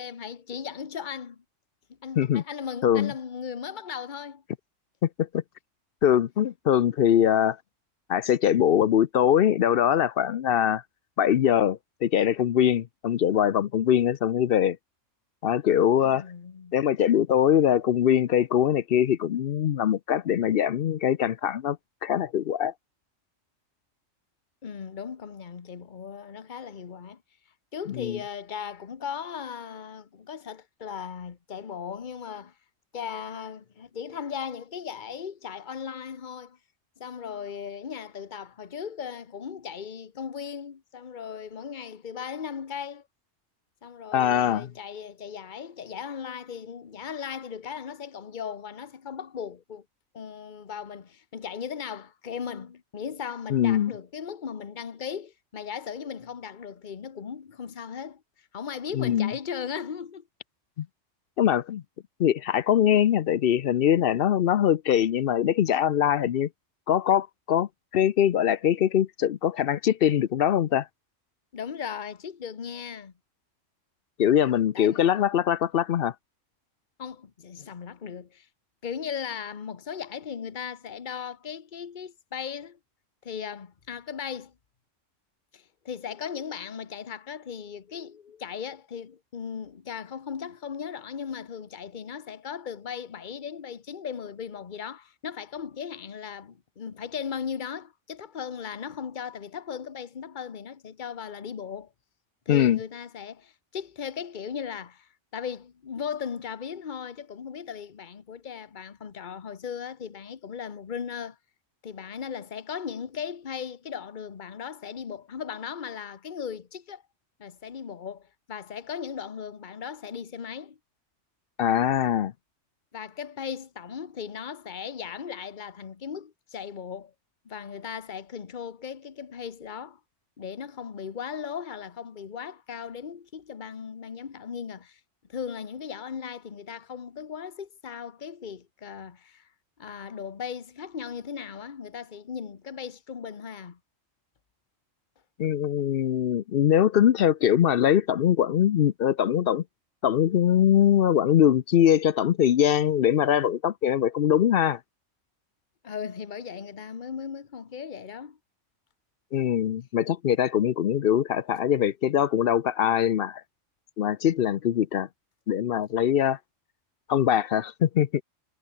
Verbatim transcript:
em hãy chỉ dẫn cho anh. Anh anh, anh là mình thường anh là người mới bắt đầu thôi. thường thường thì uh, Hải sẽ chạy bộ vào buổi tối, đâu đó là khoảng uh, bảy giờ thì chạy ra công viên, xong chạy vài vòng công viên xong mới về. Đó, kiểu uh, nếu mà chạy buổi tối ra công viên cây cối này kia thì cũng là một cách để mà giảm cái căng thẳng, nó khá là hiệu quả. Ừ, đúng, công nhận chạy bộ nó khá là hiệu quả. Trước thì ừ. uh, Trà cũng có uh, cũng có sở thích là chạy bộ, nhưng mà Trà chỉ tham gia những cái giải chạy online thôi. Xong rồi ở nhà tự tập. Hồi trước uh, cũng chạy công viên, xong rồi mỗi ngày từ ba đến năm cây. Xong rồi à. chạy chạy giải chạy giải online thì giải online thì được cái là nó sẽ cộng dồn và nó sẽ không bắt buộc um, vào mình mình chạy như thế nào kệ mình, miễn sao mình ừ. đạt được cái mức mà mình đăng ký. Mà giả sử như mình không đạt được thì nó cũng không sao hết, không ai biết ừ. mình chạy hết trơn á. Nhưng mà thì Hải có nghe nha, tại vì hình như là nó nó hơi kỳ, nhưng mà mấy cái giải online hình như có có có cái cái gọi là cái cái cái sự có khả năng cheating được trong đó không ta? Đúng rồi, cheat được nha. Kiểu như mình kiểu cái lắc lắc lắc lắc lắc lắc nó hả? Không, sao mà lắc được. Kiểu như là một số giải thì người ta sẽ đo cái cái cái space thì à cái base thì sẽ có những bạn mà chạy thật á, thì cái chạy á, thì Trà không không chắc không nhớ rõ, nhưng mà thường chạy thì nó sẽ có từ bay bảy đến bay chín, bay mười, bay mười một gì đó, nó phải có một giới hạn là phải trên bao nhiêu đó, chứ thấp hơn là nó không cho, tại vì thấp hơn cái bay thấp hơn thì nó sẽ cho vào là đi bộ. Thì ừ. người ta sẽ trích theo cái kiểu như là, tại vì vô tình Trà biết thôi chứ cũng không biết, tại vì bạn của Trà, bạn phòng trọ hồi xưa á, thì bạn ấy cũng là một runner, thì bạn ấy nói là sẽ có những cái pay, cái đoạn đường bạn đó sẽ đi bộ, không phải bạn đó mà là cái người trích á, là sẽ đi bộ, và sẽ có những đoạn đường bạn đó sẽ đi xe máy. À. Và cái pace tổng thì nó sẽ giảm lại là thành cái mức chạy bộ, và người ta sẽ control cái cái cái pace đó để nó không bị quá lố hoặc là không bị quá cao đến khiến cho ban ban giám khảo nghi ngờ. Thường là những cái giải online thì người ta không có quá xích sao cái việc uh, uh, độ base khác nhau như thế nào á, người ta sẽ nhìn cái base trung bình thôi à. Ừ, nếu tính theo kiểu mà lấy tổng quãng tổng tổng tổng quãng đường chia cho tổng thời gian để mà ra vận tốc thì vậy không đúng ha. Ừ, thì bởi vậy người ta mới mới mới không khéo vậy đó. Ừ, mà chắc người ta cũng cũng kiểu thả thả như vậy, cái đó cũng đâu có ai mà mà cheat làm cái gì cả để mà lấy uh, ông bạc hả?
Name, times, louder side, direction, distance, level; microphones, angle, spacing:
voice 1, 0.0-1.4 2.0-4.4 15.9-16.7 24.6-27.2 27.7-32.5 32.9-36.6 37.0-43.0 43.8-49.8 50.1-60.3 71.5-73.1 74.7-75.1 77.0-78.5 78.8-82.8 83.2-84.5 85.5-101.9 102.5-111.4 111.8-117.0 117.4-120.8 122.9-127.1 127.4-130.0 130.4-135.0 135.3-139.5 139.8-143.8 155.8-158.4, left 7 dB, 40° left, 1.2 m, -37 dB
voice 2, 6.0-7.6 8.1-10.8 11.2-14.8 15.4-16.2 16.7-21.8 22.0-22.7 27.9-28.2 44.1-44.7 53.5-53.9 58.9-59.3 60.8-60.9 61.4-61.8 62.2-66.5 66.9-67.7 67.9-70.9 74.2-76.1 102.5-102.8 121.6-122.3 145.4-149.6 150.0-154.8 159.3-163.4 164.0-165.1 165.5-166.4 167.1-168.2, left 10 dB, 60° left, 0.7 m, -22 dB
omnidirectional pair, 1.3 m